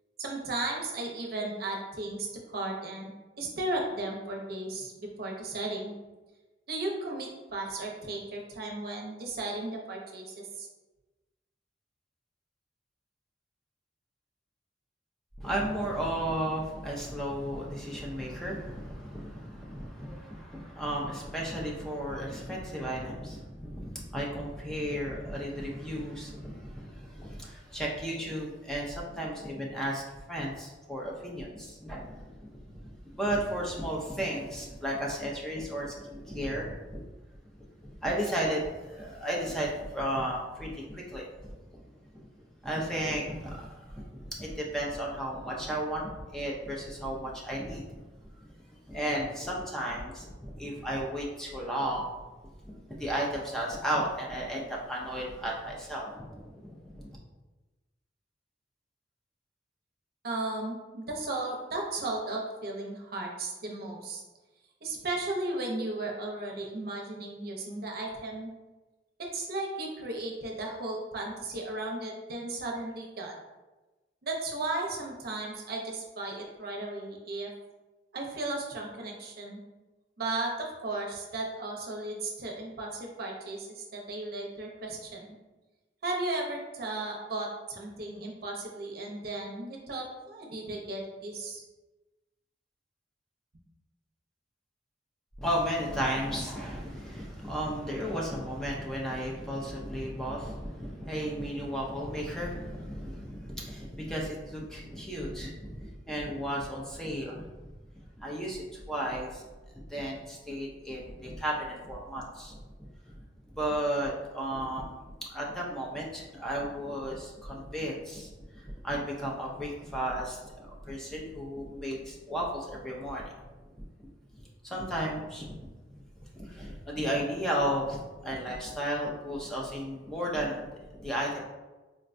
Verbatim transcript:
Sometimes I even add things to cart and stare at them for days before deciding. Do you commit fast or take your time when deciding the purchases? I'm more of a slow decision maker, um, especially for expensive items. I compare, read reviews, check YouTube, and sometimes even ask friends for opinions. But for small things like accessories or skincare, I decided I decide uh, pretty quickly. I think uh, it depends on how much I want it versus how much I need. And sometimes, if I wait too long, the item sells out and I end up annoyed at myself. Um, the sold, that sold out feeling hurts the most, especially when you were already imagining using the item. It's like you created a whole fantasy around it, then suddenly gone. That's why sometimes I just buy it right away if I feel a strong connection. But of course, that also leads to impulsive purchases that I later question. Have you ever ta- bought something impulsively and then you thought, why did I get this? Well, many times, um, there was a moment when I impulsively bought a mini waffle maker because it looked cute and was on sale. I used it twice and then stayed in the cabinet for months. But um, at that moment, I was convinced I'd become a breakfast person who makes waffles every morning. Sometimes the idea of a lifestyle pulls us in more than the item.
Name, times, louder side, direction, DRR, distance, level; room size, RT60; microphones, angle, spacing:
voice 1, 0.2-5.9 6.7-10.7 60.2-64.2 64.8-68.5 69.3-73.4 74.2-77.5 78.1-79.6 80.2-85.4 86.0-91.6, right 2 dB, 60° right, 0 dB, 0.6 m, -35 dB
voice 2, 15.4-32.8 33.1-37.0 37.8-41.8 42.1-42.3 42.6-48.0 48.7-52.1 52.6-57.1 95.4-107.7 108.2-109.5 109.9-113.2 113.5-115.0 115.3-123.3 123.8-124.1 124.6-125.5 126.2-131.4, equal, 5° left, -3 dB, 0.4 m, -34 dB
4.2 x 2.1 x 2.5 m, 1.2 s
head